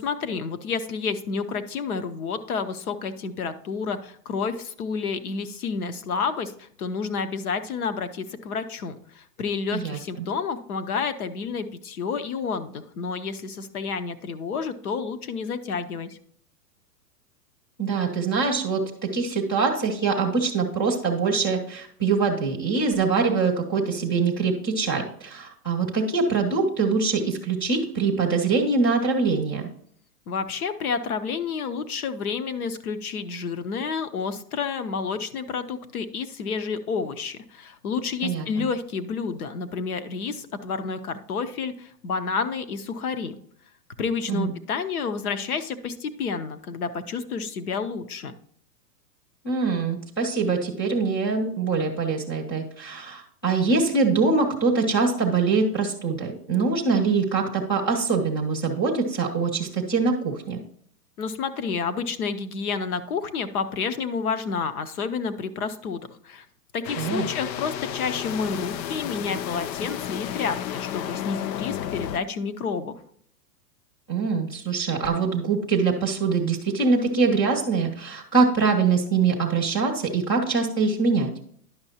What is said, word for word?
Смотри, вот если есть неукротимая рвота, высокая температура, кровь в стуле или сильная слабость, то нужно обязательно обратиться к врачу. При легких Ясно. симптомах помогает обильное питье и отдых, но если состояние тревожит, то лучше не затягивать. Да, ты знаешь, вот в таких ситуациях я обычно просто больше пью воды и завариваю какой-то себе некрепкий чай. А вот какие продукты лучше исключить при подозрении на отравление? Вообще, при отравлении лучше временно исключить жирные, острые, молочные продукты и свежие овощи. Лучше есть Понятно. легкие блюда, например, рис, отварной картофель, бананы и сухари. К привычному М. питанию возвращайся постепенно, когда почувствуешь себя лучше. М, спасибо, теперь мне более полезно это. А если дома кто-то часто болеет простудой, нужно ли как-то по-особенному заботиться о чистоте на кухне? Ну смотри, обычная гигиена на кухне по-прежнему важна, особенно при простудах. В таких случаях просто чаще мой руки, меняй полотенце и тряпки, чтобы снизить риск передачи микробов. М, слушай, а вот губки для посуды действительно такие грязные? Как правильно с ними обращаться и как часто их менять?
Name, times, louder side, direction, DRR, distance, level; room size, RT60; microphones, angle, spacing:
voice 1, 0.0-16.2 30.3-43.4 44.0-48.3 61.2-66.4 66.7-73.0, left 5 dB, 60° left, 11 dB, 0.9 m, -30 dB
voice 2, 9.7-10.3 17.8-29.7 38.2-38.7 44.3-44.5 49.4-60.6 67.0-67.3 74.1-81.3, right 4 dB, 15° left, -8 dB, 0.4 m, -24 dB
sound 1, 66.8-72.2, left 10 dB, 85° left, 0.6 m, -32 dB
10.5 x 6.4 x 2.8 m, 0.63 s
hypercardioid pair, 175°, 49 cm